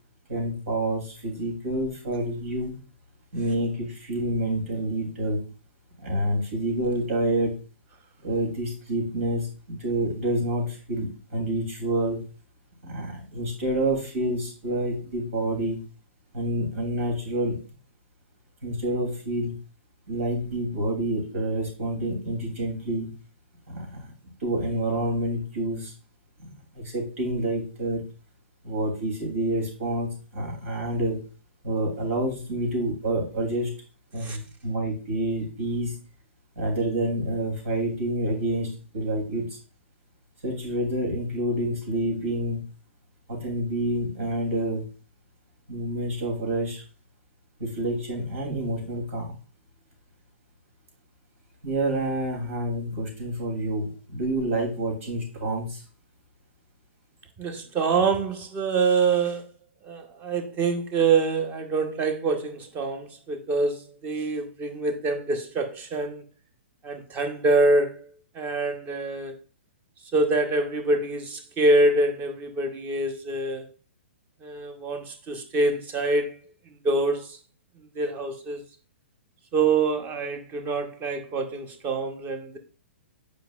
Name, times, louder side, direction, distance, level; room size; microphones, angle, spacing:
voice 1, 0.3-2.8 3.3-5.4 6.0-7.6 8.2-12.2 12.8-15.8 16.3-17.6 18.6-19.6 20.1-23.1 23.7-24.1 24.4-25.9 26.4-28.0 28.6-31.2 31.6-33.7 34.1-35.9 36.5-39.6 40.4-42.6 43.3-44.8 45.7-46.8 47.6-49.3 51.6-55.8, right 1 dB, 80° right, 2.9 m, -28 dB
voice 2, 57.4-59.4 59.8-66.2 66.8-68.0 68.3-69.4 70.1-73.7 74.4-76.4 76.8-77.4 77.8-78.6 79.5-82.6, right 3 dB, 25° right, 1.0 m, -25 dB
7.7 x 5.1 x 2.4 m
hypercardioid pair, 135°, 7 cm